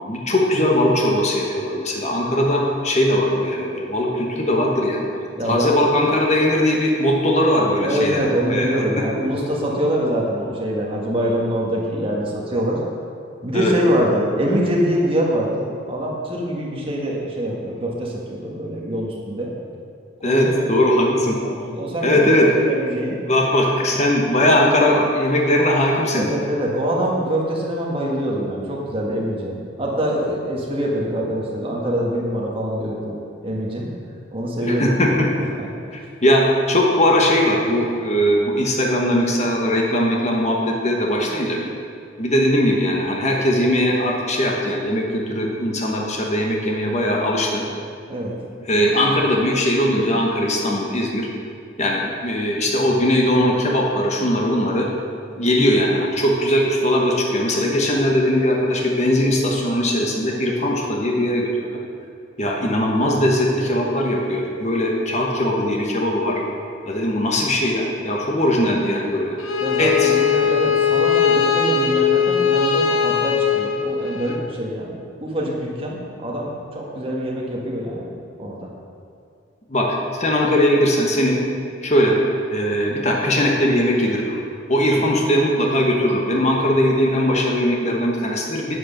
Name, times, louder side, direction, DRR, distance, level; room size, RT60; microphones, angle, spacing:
voice 1, 0.0-8.2 8.5-8.8 13.5-13.7 20.2-21.4 22.0-22.6 23.3-26.3 34.6-35.3 35.9-41.6 42.2-47.6 48.7-51.3 51.8-54.9 55.3-61.8 62.4-66.4 66.9-69.4 69.8-70.1 79.7-81.4 81.8-82.2 82.5-84.4 84.7-88.8, left 1 dB, 35° left, -1 dB, 1.2 m, -20 dB
voice 2, 5.3-6.0 7.8-12.8 13.4-19.5 20.2-23.2 26.1-33.2 33.4-33.9 34.3-35.1 35.6-35.7 48.1-48.3 69.6-74.9 75.2-78.1 78.4-78.7 84.9-85.1, equal, 25° right, -3 dB, 1.5 m, -24 dB
Bowed string instrument, 69.4-74.4, left 7 dB, 85° left, 1.0 m, -19 dB
9.6 x 7.8 x 6.6 m, 2.4 s
head